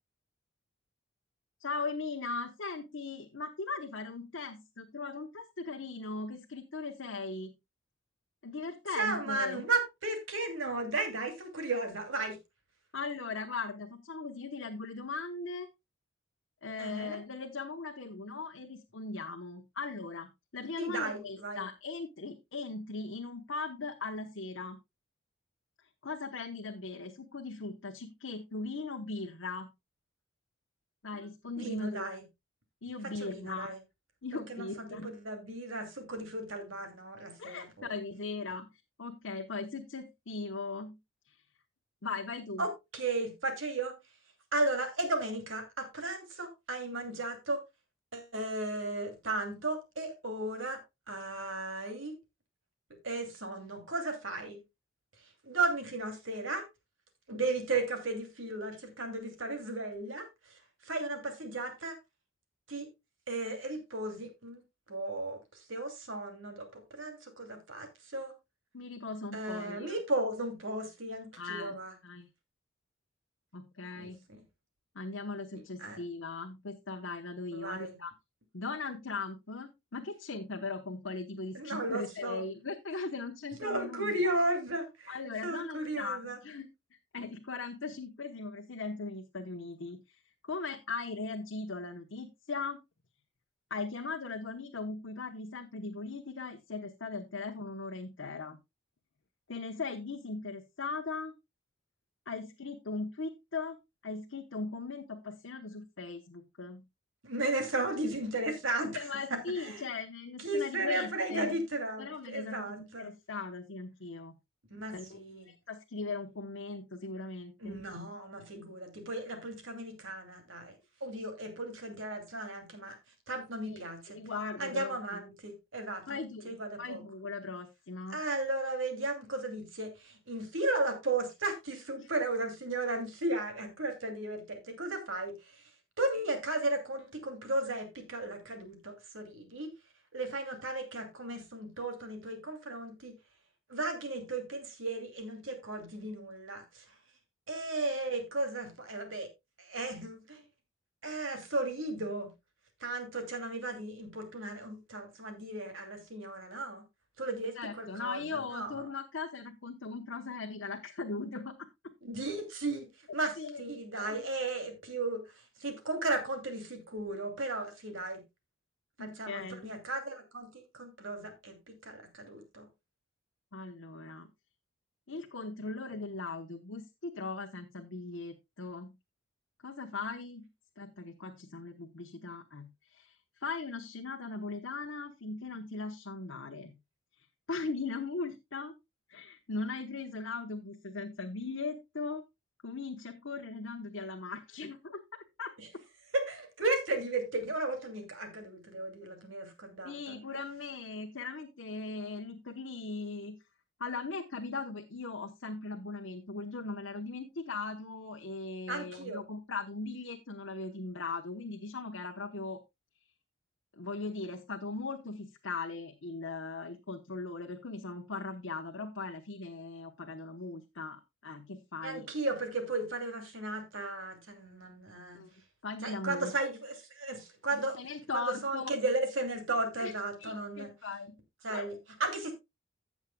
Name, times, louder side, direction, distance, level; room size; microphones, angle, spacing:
voice 1, 1.6-7.5 8.4-9.6 12.9-15.7 16.6-24.8 26.0-29.7 31.0-32.1 32.8-33.7 34.2-35.1 37.4-38.7 39.0-41.0 41.3-41.4 42.0-42.6 68.7-70.0 71.4-72.3 73.5-74.2 74.9-78.1 78.5-84.3 85.1-92.8 93.7-98.6 99.5-101.3 102.3-103.8 104.0-106.8 108.8-111.6 112.0-114.3 114.9-115.2 115.4-117.8 123.7-123.9 124.1-125.2 126.1-128.2 132.0-132.1 157.6-161.9 163.4-163.6 164.0-164.2 169.0-169.7 173.5-174.3 175.1-178.9 179.6-180.4 180.8-186.7 187.5-188.7 189.1-192.2 192.6-195.5 199.8-203.4 203.8-212.6 213.8-222.1 225.1-225.3 225.6-226.3 227.5-228.7 229.8-229.9 230.2-231.2 231.5-231.7, left 4 dB, 70° left, 0.9 m, -39 dB
voice 2, 8.9-12.4 16.8-17.2 20.8-21.6 31.2-31.3 31.6-32.2 33.2-33.8 34.5-38.0 42.6-43.9 44.5-47.6 48.1-50.8 51.1-52.2 53.0-54.6 55.2-56.7 57.3-62.0 62.7-62.9 63.3-64.6 64.9-68.3 69.3-71.9 73.9-74.4 75.5-76.0 77.5-77.9 81.5-82.4 83.6-86.4 107.2-109.0 109.3-109.8 110.4-113.1 114.7-115.5 117.6-120.7 121.0-123.0 123.3-124.2 124.6-126.2 126.4-127.0 128.1-135.7 136.0-139.7 140.1-143.1 143.7-146.9 147.5-149.3 149.6-150.4 151.0-152.3 152.8-156.8 157.2-158.8 162.0-168.2 169.0-172.7 195.6-195.7 196.1-200.2 208.7-209.2 221.8-225.2 225.8-227.8 228.1-230.7 231.4-232.3, right 2 dB, 80° right, 2.7 m, -35 dB
15.5 x 7.2 x 2.2 m
head